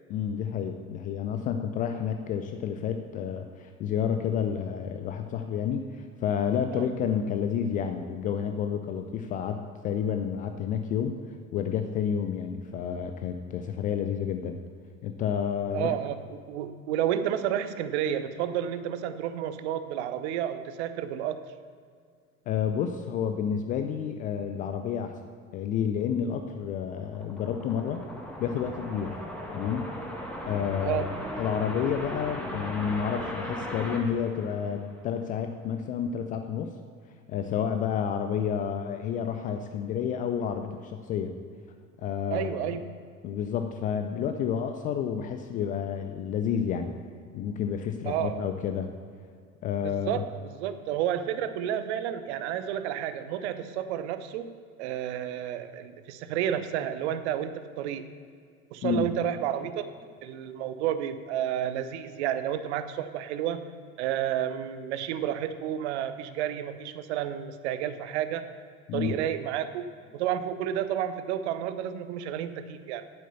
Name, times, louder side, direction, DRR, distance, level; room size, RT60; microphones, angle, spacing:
voice 1, 0.1-11.2 11.5-14.6 15.0-15.9 22.5-25.1 25.5-28.0 28.4-29.2 29.5-29.9 30.5-31.1 31.4-36.7 37.3-41.3 42.0-42.7 43.2-46.9 47.3-48.9 49.6-50.2 58.8-59.1 68.9-69.2, left 8 dB, 20° left, 7 dB, 0.3 m, -30 dB
voice 2, 15.7-21.4 30.8-31.1 42.3-42.8 48.1-48.4 49.8-50.3 50.6-54.5 54.8-58.1 58.7-59.9 60.2-63.7 64.0-68.5 68.9-73.0, right 10 dB, 50° right, 11 dB, 0.8 m, -31 dB
Frequency Riser, 26.8-35.1, equal, ahead, 1.4 m, -38 dB
9.1 x 7.9 x 6.8 m, 2.1 s
figure-of-eight pair, 75°, 43 cm